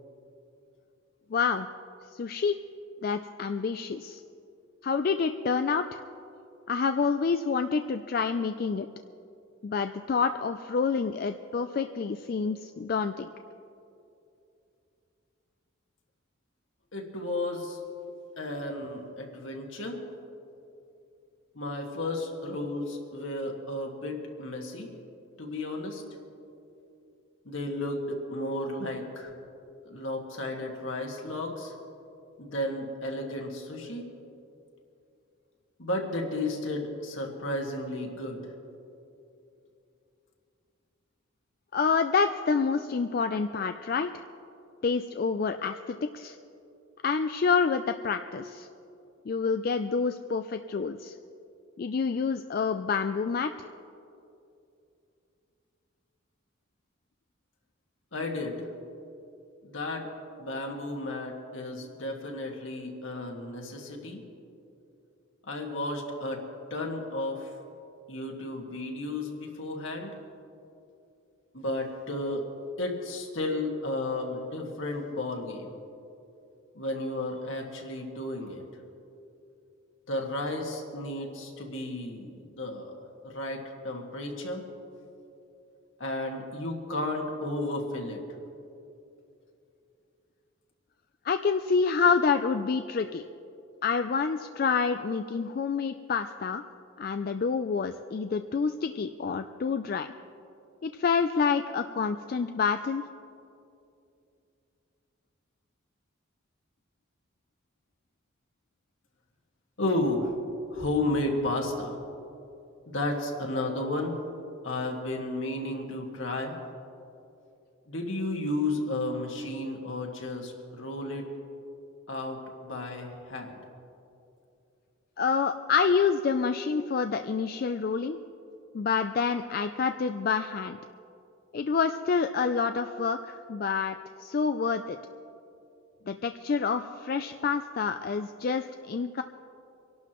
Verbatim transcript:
Wow, sushi? That's ambitious. How did it turn out? I have always wanted to try making it, but the thought of rolling it perfectly seems daunting. It was an adventure. My first rolls were a bit messy, to be honest. They looked more like lopsided rice logs than elegant sushi, but they tasted surprisingly good. Uh, that's the most important part, right? Taste over aesthetics. I'm sure with the practice, you will get those perfect rolls. Did you use a bamboo mat? I did. That bamboo mat is definitely a necessity. I watched a ton of YouTube videos beforehand, but uh, it's still a different ball game when you are actually doing it. The rice needs to be the right temperature and you can't overfill it. I can see how that would be tricky. I once tried making homemade pasta and the dough was either too sticky or too dry. It felt like a constant battle. Oh, homemade pasta. That's another one I've been meaning to try. Did you use a machine or just roll it out by hand? Uh, I used a machine for the initial rolling, but then I cut it by hand. It was still a lot of work, but so worth it. The texture of fresh pasta is just incomparable.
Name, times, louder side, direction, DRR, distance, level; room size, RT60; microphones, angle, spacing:
voice 1, 1.3-1.7 2.1-2.6 3.0-4.2 4.8-6.0 6.7-8.9 9.6-13.3 41.7-44.1 44.8-46.4 47.0-48.7 49.3-51.1 51.8-53.7 91.2-93.3 93.8-96.6 97.0-100.1 100.8-103.0 125.2-128.2 128.7-130.8 131.5-135.0 136.1-139.2, left 5 dB, 45° left, 8 dB, 0.3 m, -28 dB
voice 2, 16.9-17.8 18.4-20.0 21.6-24.9 25.4-26.0 27.5-29.3 29.8-31.7 32.4-34.1 35.8-38.4 58.1-58.7 59.6-60.1 60.4-64.2 65.4-67.5 68.1-70.1 71.5-72.5 72.8-75.8 76.8-78.6 80.1-83.0 83.2-84.6 86.0-88.2 109.8-110.3 110.7-112.0 112.9-114.1 114.6-116.6 117.9-121.3 122.1-123.6, left 2 dB, 70° left, 1 dB, 1.8 m, -33 dB
25.5 x 11.5 x 3.0 m, 2.7 s
head